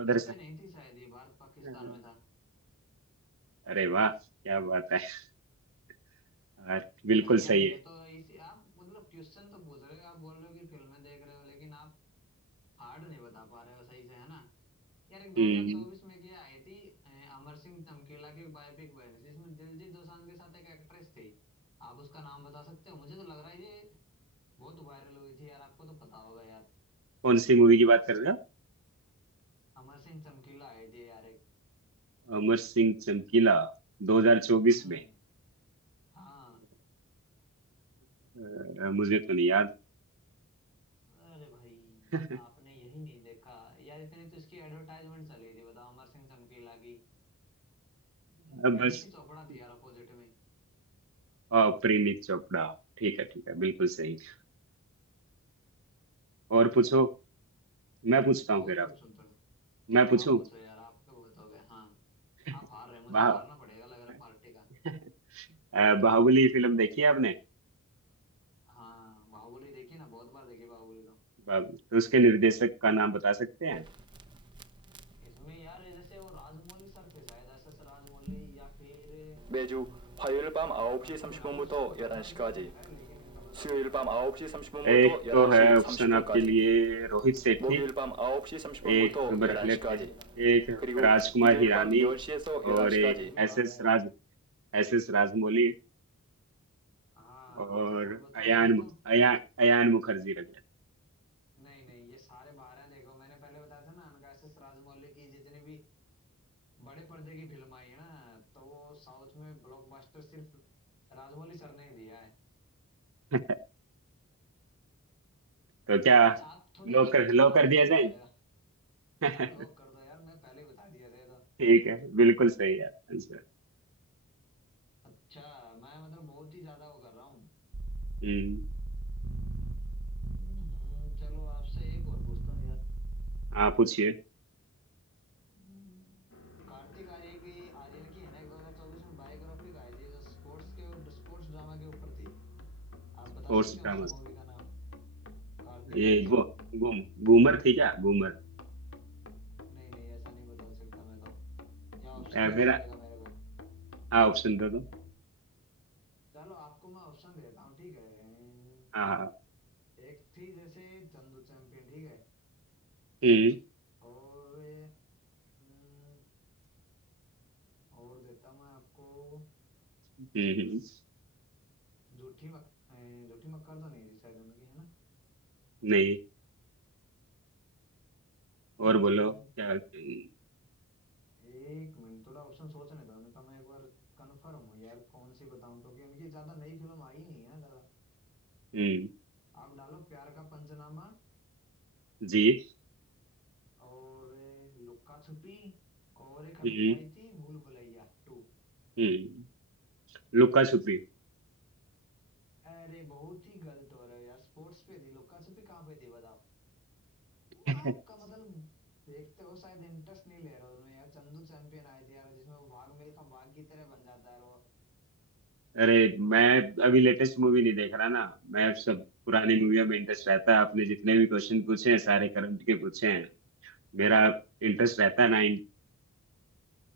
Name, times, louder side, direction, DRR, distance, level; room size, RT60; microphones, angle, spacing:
voice 1, 0.0-2.2 7.2-11.9 12.8-14.5 15.1-21.3 21.8-23.9 24.6-26.6 29.7-31.4 34.7-35.1 36.1-36.6 41.1-47.0 48.5-50.3 58.5-59.3 59.9-61.9 62.5-64.7 68.7-71.2 75.2-80.2 81.0-84.1 89.0-90.3 93.1-93.8 97.1-98.9 101.5-105.8 106.8-110.5 111.1-112.3 116.2-118.3 119.3-121.4 125.0-127.5 130.3-132.8 135.5-136.3 136.7-142.3 143.1-144.6 145.6-146.4 149.6-151.3 152.0-153.3 156.3-158.9 160.0-162.2 164.0-164.9 165.6-166.2 167.9-169.5 172.1-174.9 178.8-179.5 181.3-183.9 184.2-187.8 189.5-191.1 193.8-195.7 196.2-198.4 202.6-206.4 207.5-208.6 209.1-214.6, left 1 dB, 25° left, 1 dB, 7.8 m, -51 dB
voice 2, 3.7-4.1 4.4-5.2 6.6-7.7 15.4-15.8 27.2-28.4 32.3-33.7 34.0-35.0 38.4-39.7 42.1-42.4 48.5-49.0 51.5-54.3 56.5-57.1 58.0-58.9 59.9-60.4 62.5-62.6 63.1-63.4 64.9-65.0 65.4-65.5 65.7-67.3 71.5-73.8 84.8-87.8 88.8-90.0 90.4-92.2 92.6-94.1 94.7-95.7 97.6-100.4 113.3-113.6 115.9-116.4 116.9-118.1 119.2-119.5 121.6-123.4 128.2-128.6 133.5-134.1 143.5-144.1 145.9-146.4 146.7-148.3 152.3-152.8 154.1-154.8 158.9-159.3 163.2-163.6 170.3-170.8 175.8-176.2 178.8-180.2 188.7-189.1 192.2-192.6 196.6-197.0 199.0-199.4 200.3-201.0 207.7-207.9 215.7-223.3 223.9-225.6, right 3 dB, 65° right, 11 dB, 0.8 m, -25 dB
Crackle, 73.7-76.4 76.7-76.8 77.3-77.4 78.1-78.7 79.1-93.3, right 3 dB, 20° right, 1.0 m, -35 dB
sound 1, 127.7-133.7, right 2 dB, 90° right, 0.8 m, -36 dB
sound 2, 136.3-155.1, left 2 dB, 60° left, 2.3 m, -49 dB
18.0 x 6.6 x 4.4 m, 0.29 s
head